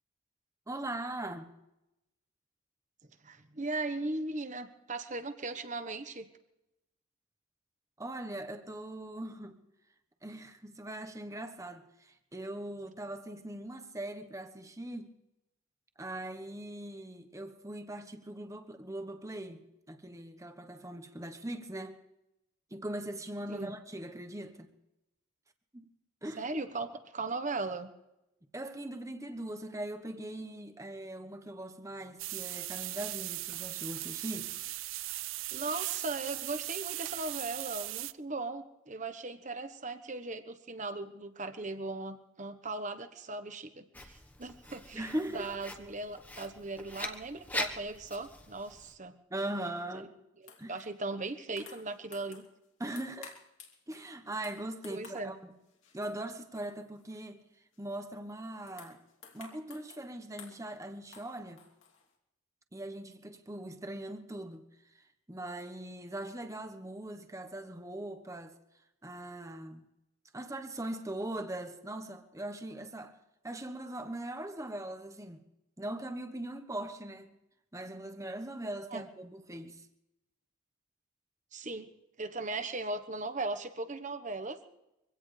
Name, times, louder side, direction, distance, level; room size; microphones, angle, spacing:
voice 1, 0.7-1.5 8.0-9.6 10.2-15.1 16.0-22.0 22.7-24.7 25.7-25.9 26.2-26.5 28.5-34.5 44.9-45.5 49.3-50.1 50.6-50.9 52.8-53.4 53.9-55.5 55.9-57.4 57.8-59.0 59.3-61.6 62.7-64.6 65.3-68.5 69.0-69.8 70.3-73.1 73.4-75.4 75.8-77.3 77.7-79.8, right 1 dB, 15° right, 1.1 m, -40 dB
voice 2, 3.2-6.3 23.5-23.7 26.4-27.9 35.5-49.1 50.7-52.5 54.9-55.3 78.9-79.0 81.5-81.9 82.2-84.6, right 3 dB, 35° right, 1.2 m, -38 dB
sound 1, 32.2-38.1, right 17 dB, 65° right, 0.5 m, -38 dB
Writing, 43.9-48.9, left 1 dB, 10° left, 1.2 m, -42 dB
sound 2, 50.4-50.9 51.2-52.6 52.8-55.3 55.7-56.3 56.5-57.2 57.7-58.0 58.4-60.1 60.4-60.8 61.1-62.1, left 6 dB, 60° left, 3.1 m, -54 dB
24.5 x 17.0 x 3.3 m
head